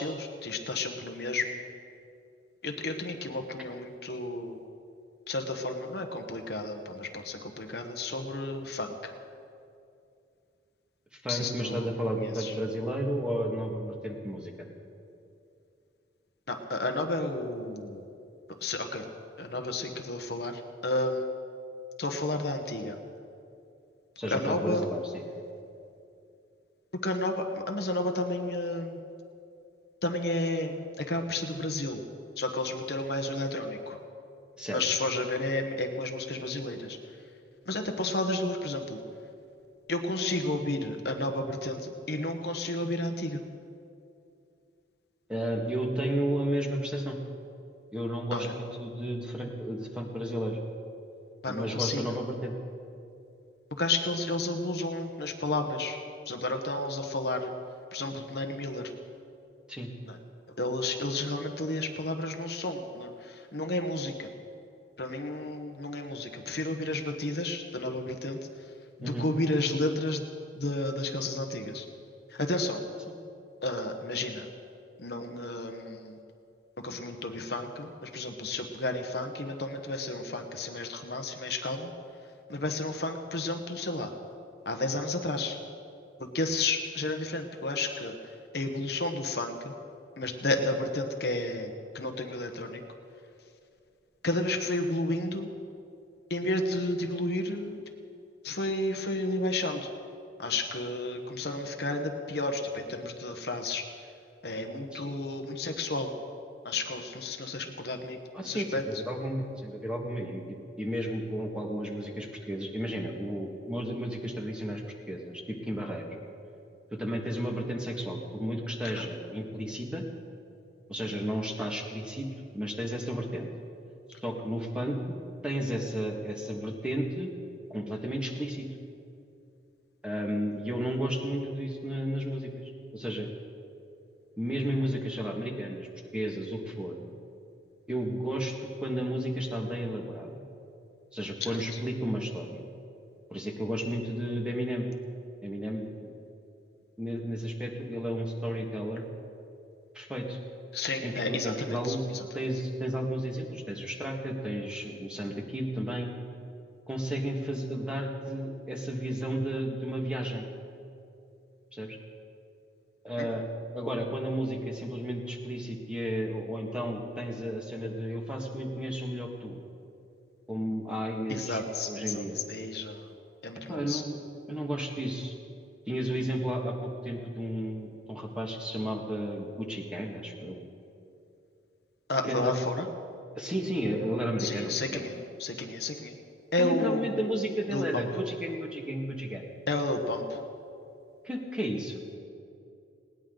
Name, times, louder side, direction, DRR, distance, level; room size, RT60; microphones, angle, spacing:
voice 1, 0.0-1.6 2.6-4.6 5.3-9.1 11.3-11.9 12.2-12.5 16.5-18.1 18.6-19.1 19.4-21.3 22.0-23.0 24.2-24.8 26.9-29.0 30.0-32.0 32.4-34.0 34.7-37.0 37.6-39.0 39.9-43.4 48.3-48.5 51.4-52.0 53.8-56.0 56.3-57.5 57.9-58.9 60.1-60.2 60.6-64.3 65.0-68.5 69.0-70.3 70.5-71.9 72.3-72.9 73.6-74.5 75.0-76.2 76.8-81.9 82.5-84.1 84.6-85.6 86.2-89.7 90.2-92.8 94.2-95.5 96.3-97.8 98.4-99.9 100.4-103.9 104.4-106.1 106.6-108.9 118.9-119.0 141.4-141.8 150.7-152.3 163.2-163.3 171.3-173.1 173.4-174.0 182.1-182.9 184.4-185.1 185.4-186.2 186.5-188.1 189.7-190.4, left 2 dB, 60° left, 5 dB, 1.1 m, -32 dB
voice 2, 11.1-14.5 24.2-25.2 34.6-34.8 45.3-47.2 47.9-50.6 51.5-52.6 59.7-59.9 69.0-69.3 104.9-105.1 108.3-114.8 115.1-116.0 116.9-120.0 120.9-122.3 122.5-123.5 124.2-125.0 125.4-127.3 127.7-128.7 130.0-133.3 134.4-135.9 136.1-137.1 137.9-140.5 141.1-142.6 143.3-144.9 145.4-145.9 147.0-149.1 149.9-150.4 151.0-152.0 152.3-156.1 156.9-160.5 161.7-162.0 163.0-163.5 163.7-169.6 170.5-172.4 173.7-174.2 174.5-175.3 175.9-180.6 182.3-182.5 183.4-185.1 186.6-189.4 191.2-192.0, equal, 5° right, 0 dB, 1.7 m, -33 dB
20.0 x 18.5 x 3.9 m, 2.5 s
head